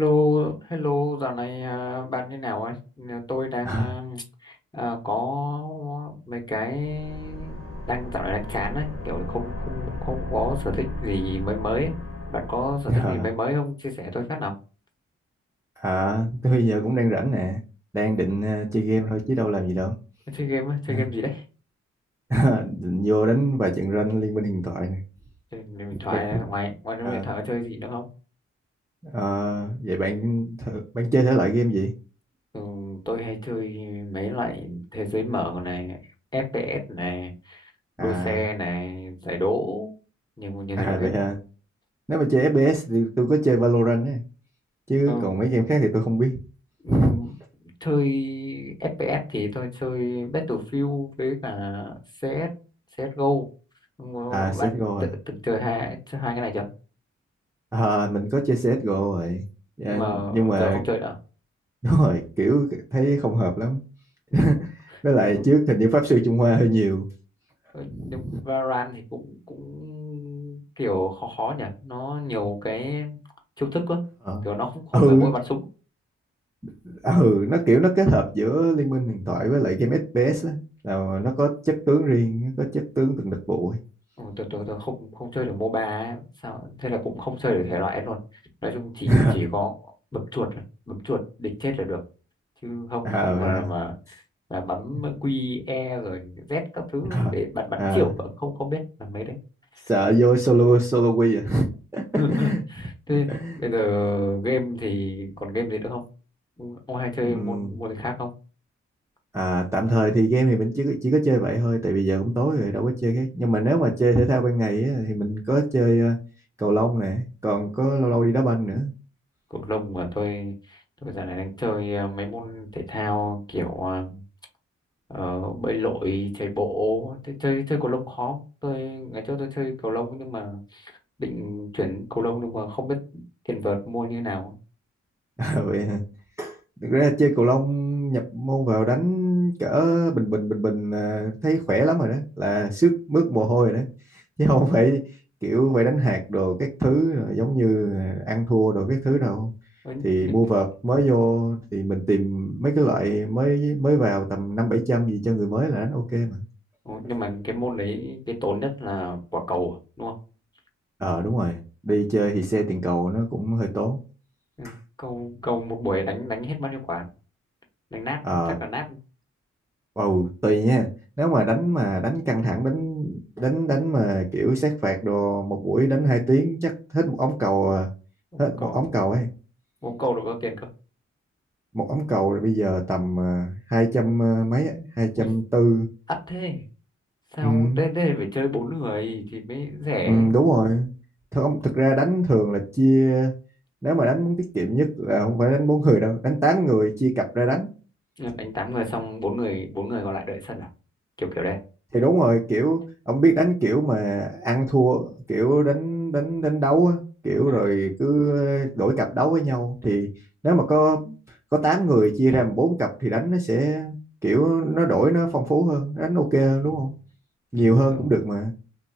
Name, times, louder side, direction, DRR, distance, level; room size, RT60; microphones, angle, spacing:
voice 1, 0.0-11.9 12.3-14.5 20.3-21.4 25.5-28.1 32.5-36.0 36.3-37.7 38.0-39.9 40.4-41.2 45.0-45.3 46.8-47.3 47.8-52.5 53.0-53.5 54.0-56.7 59.9-61.1 65.2-65.5 67.7-73.2 73.6-74.0 74.4-75.6 84.2-88.2 88.6-89.7 90.1-90.5 90.9-92.0 92.6-94.2 94.5-98.1 98.4-99.4 99.7-99.9 102.1-103.3 103.6-106.0 106.6-108.3 119.5-124.2 125.1-133.2 133.5-134.6 149.8-150.3 156.8-160.1 164.6-167.1 167.9-169.0 178.3-178.8 179.8-180.6 185.2-185.3 186.3-186.6 187.3-190.3 198.2-200.7 201.2-201.6 207.4-207.6 216.6-216.8 217.5-218.1, left 1 dB, 15° left, 1 dB, 0.9 m, -28 dB
sound 1, 6.7-13.2, left 2 dB, 50° left, 1.0 m, -34 dB
voice 2, 12.9-13.3 15.8-17.6 17.9-19.9 20.9-21.0 22.3-25.0 26.1-26.4 27.0-27.2 29.0-31.9 38.0-38.4 40.8-41.4 42.1-44.2 44.9-46.4 46.9-47.2 54.3-55.1 57.7-59.4 59.8-60.8 61.8-63.8 64.3-67.1 67.9-68.4 74.3-74.4 74.9-75.3 76.6-80.6 80.8-83.8 89.1-89.4 93.0-93.7 97.1-97.3 97.8-98.1 99.9-101.7 101.9-102.6 103.1-103.6 107.2-107.7 109.3-116.2 116.6-118.9 135.4-136.1 136.4-145.1 145.4-149.5 150.0-156.4 161.0-164.0 164.6-164.7 168.2-168.5 170.0-170.9 171.2-177.9 178.4-179.3 181.7-185.9 187.4-187.9 190.0-190.9 191.3-193.3 193.8-197.7 201.9-210.1 210.4-211.1 211.5-216.9 217.5-218.5, right 1 dB, 10° right, -1 dB, 0.5 m, -22 dB
2.8 x 2.3 x 2.6 m, 0.33 s
supercardioid pair, 45°, 30 cm